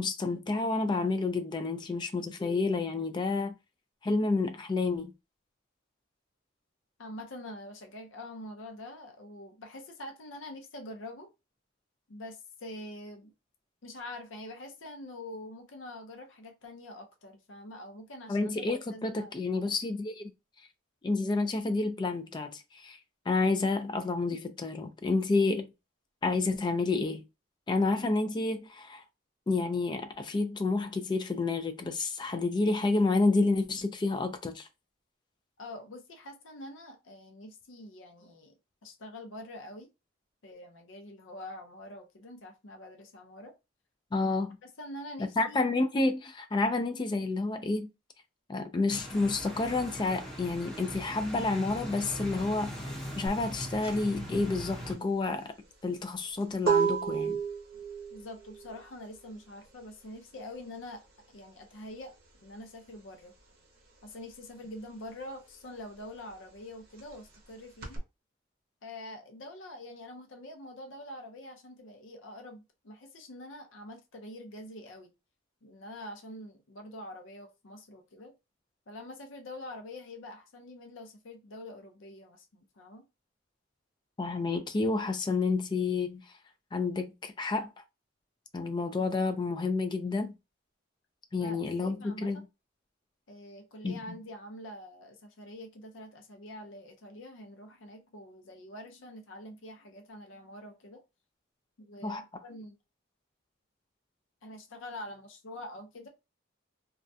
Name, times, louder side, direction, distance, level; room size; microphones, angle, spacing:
voice 1, 0.0-3.6 4.0-5.1 18.3-20.3 21.0-23.0 23.3-25.7 26.2-27.2 27.7-29.0 29.5-34.7 44.1-44.6 45.4-47.9 48.5-52.7 53.2-55.5 55.8-57.4 84.2-86.2 86.7-87.7 88.5-90.3 91.3-92.4 93.8-94.2 102.0-102.2, left 3 dB, 25° left, 0.3 m, -29 dB
voice 2, 7.0-11.3 12.1-13.3 13.8-19.3 35.6-38.6 38.8-39.9 40.4-43.5 44.6-45.6 58.1-62.1 62.4-63.3 64.0-68.0 68.8-75.1 75.6-78.3 78.9-83.0 91.4-92.5 93.3-101.0 101.8-102.7 104.4-106.1, left 1 dB, 70° left, 0.6 m, -45 dB
sound 1, 48.9-54.9, equal, 5° left, 0.8 m, -40 dB
sound 2, 53.3-63.5 63.8-68.0, right 6 dB, 50° right, 0.7 m, -34 dB
2.3 x 2.1 x 2.6 m
head